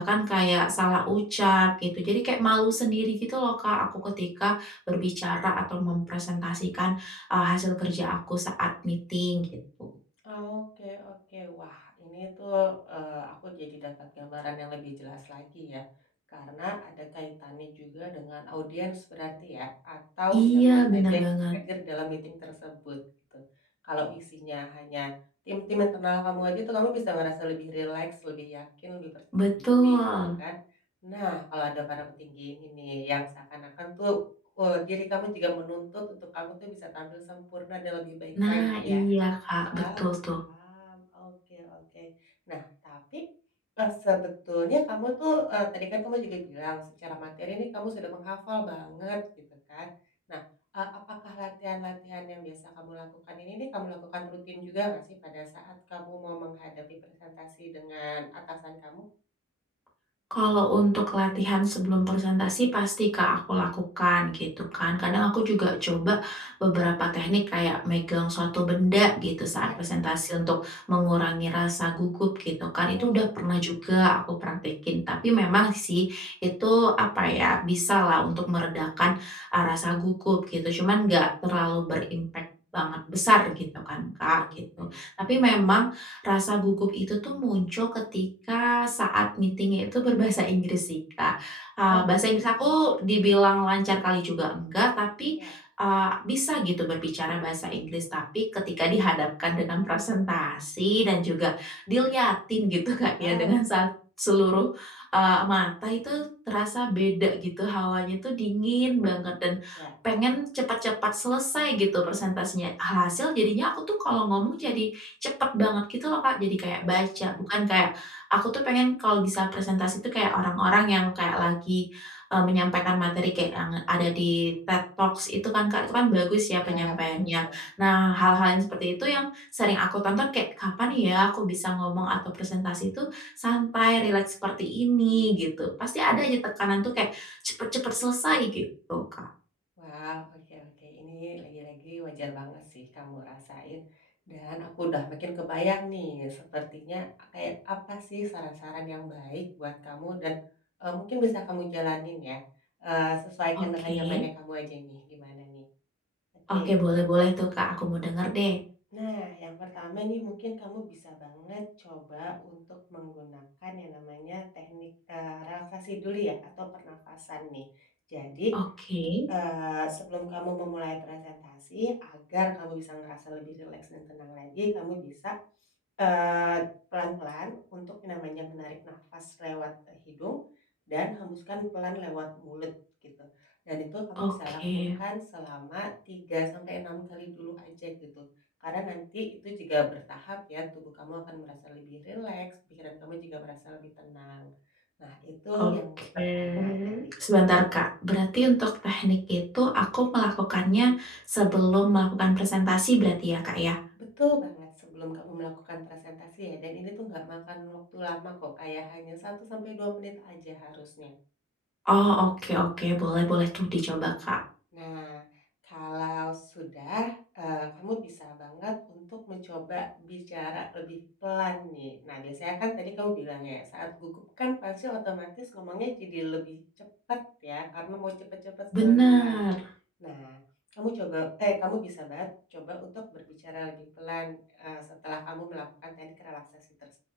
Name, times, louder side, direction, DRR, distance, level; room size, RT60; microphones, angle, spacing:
voice 1, 0.0-9.4 20.3-21.5 29.3-30.4 38.3-40.4 60.3-82.2 82.7-84.4 84.8-103.9 104.2-137.4 137.7-139.0 153.6-154.2 156.5-158.6 168.5-168.6 168.9-169.3 184.2-185.0 195.6-195.7 196.2-203.8 211.8-214.4 228.7-229.6, equal, ahead, -6 dB, 1.6 m, -25 dB
voice 2, 10.2-15.8 16.3-20.4 20.7-21.2 21.5-23.0 23.9-25.1 25.5-29.1 29.8-30.0 30.4-30.5 31.0-34.2 34.6-39.0 39.7-40.0 40.5-42.1 42.5-43.2 43.8-49.2 49.7-49.9 50.3-50.4 50.7-56.8 57.2-59.0 69.6-69.7 72.9-73.3 84.5-85.0 91.9-92.5 95.4-95.5 103.0-103.6 109.8-110.2 116.8-117.3 126.6-127.6 139.8-143.8 144.3-147.1 147.3-150.4 150.8-152.4 152.8-155.6 156.5-156.7 158.9-162.6 162.9-167.6 168.1-168.6 169.3-175.3 176.0-176.6 176.9-180.4 180.9-182.7 183.7-184.6 185.0-188.2 188.6-192.4 192.8-194.5 195.0-197.1 204.2-211.1 214.7-215.2 215.7-224.1 224.4-226.6 227.1-227.2 227.4-228.1 228.6-229.4 230.0-230.4 230.8-236.4, left 2 dB, 60° left, -2 dB, 2.0 m, -34 dB
5.4 x 3.7 x 2.2 m, 0.36 s
head